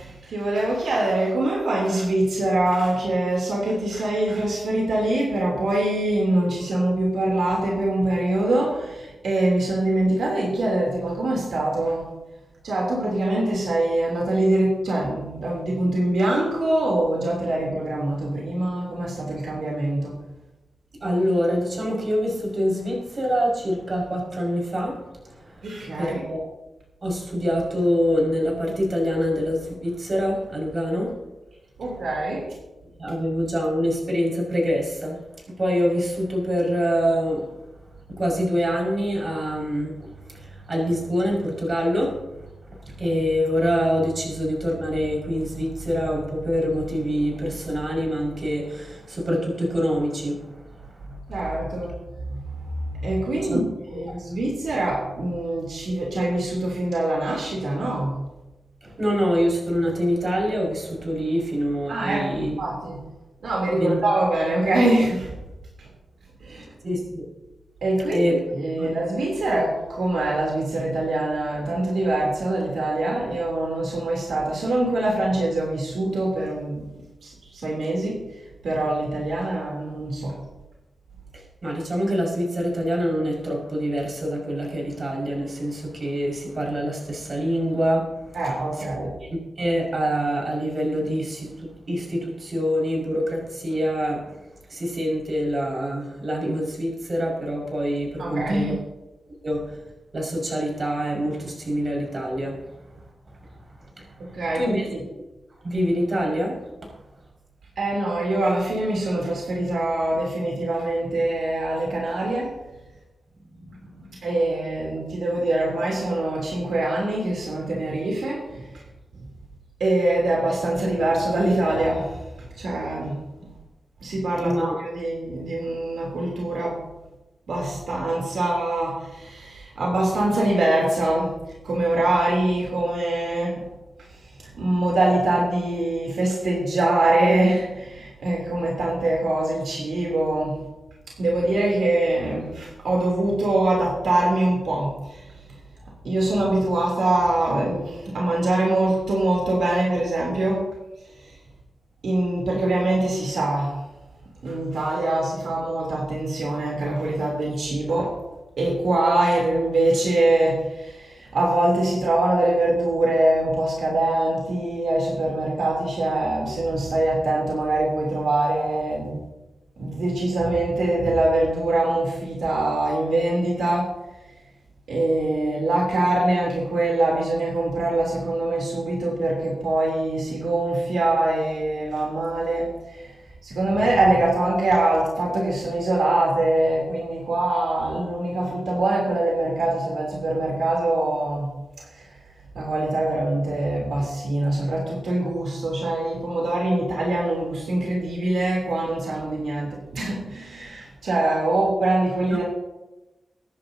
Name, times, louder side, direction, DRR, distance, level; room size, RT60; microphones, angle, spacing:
voice 1, 0.0-12.1 12.6-20.2 25.6-26.2 31.8-32.5 51.3-51.9 52.3-58.3 61.9-63.1 63.4-65.3 65.8-65.9 66.4-66.7 67.8-76.9 77.2-78.2 78.6-80.4 88.3-89.2 98.2-98.7 104.2-105.0 107.8-112.6 114.2-118.8 119.8-123.5 124.0-126.8 127.5-131.3 131.6-133.6 134.0-140.6 141.2-145.4 146.0-150.7 151.2-151.4 152.0-153.8 154.4-158.1 158.6-169.2 169.8-173.9 174.9-183.2 183.4-192.2 192.5-202.4, right 2 dB, 85° right, -2 dB, 3.2 m, -24 dB
voice 2, 21.0-25.0 25.4-25.6 25.9-26.5 27.0-31.1 33.0-35.2 35.6-37.5 38.2-42.2 42.8-50.9 53.3-53.6 54.0-54.2 58.8-62.6 63.7-64.0 66.8-67.2 68.1-68.4 68.7-69.1 81.3-88.3 89.2-89.3 89.6-94.4 94.7-98.8 99.4-99.8 100.1-102.6 104.0-104.9 105.6-106.9 113.6-114.1 124.4-124.7 183.8-184.1, equal, 45° right, -2 dB, 5.5 m, -25 dB
23.0 x 10.5 x 2.8 m, 1.0 s
wide cardioid pair, 95°, 0 cm